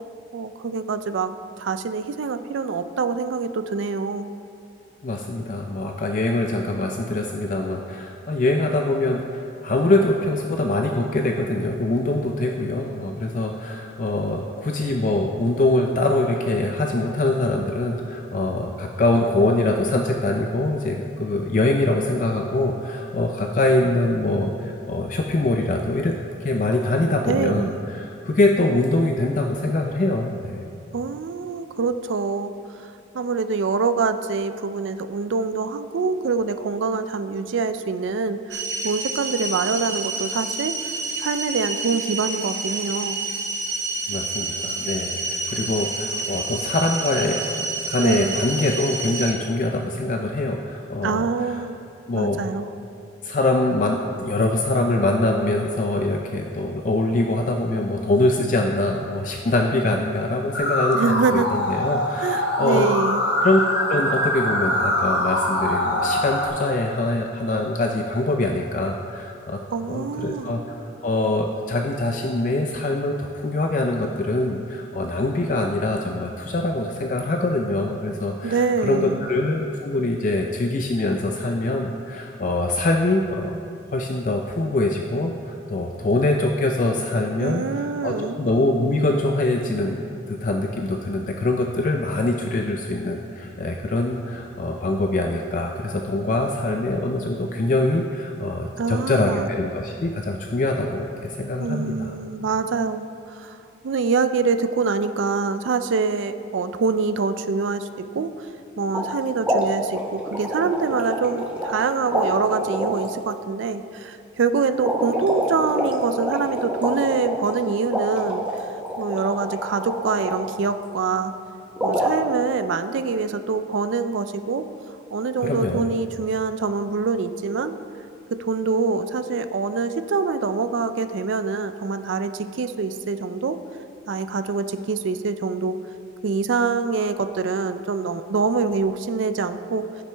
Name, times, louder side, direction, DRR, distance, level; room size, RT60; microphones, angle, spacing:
voice 1, 0.3-4.3 27.3-27.8 30.9-32.5 33.1-40.7 41.2-43.2 48.0-48.4 51.0-51.8 52.1-52.7 60.9-61.5 62.2-63.2 69.7-70.5 78.4-79.3 87.4-88.4 98.8-99.5 101.6-103.6 103.8-108.5 108.8-118.4 119.0-121.3 121.8-124.7 125.1-127.7 128.3-133.6 134.1-135.8 136.2-139.8, right 4 dB, 80° right, 10 dB, 0.4 m, -25 dB
voice 2, 5.0-26.2 26.4-30.7 44.1-47.4 47.8-51.6 52.1-52.4 53.2-62.9 63.4-63.6 63.9-69.6 69.9-70.8 71.0-83.6 83.9-102.2 125.4-125.8, left 2 dB, 40° left, 2 dB, 0.4 m, -23 dB
sound 1, 38.5-49.3, right 3 dB, 65° right, 1.0 m, -29 dB
sound 2, 60.5-66.5, left 1 dB, 60° left, 1.3 m, -23 dB
sound 3, 108.9-109.1 109.4-111.8 112.1-113.1 114.8-120.4 121.8-122.2, equal, 5° right, 1.0 m, -26 dB
14.5 x 6.1 x 3.4 m, 2.5 s
head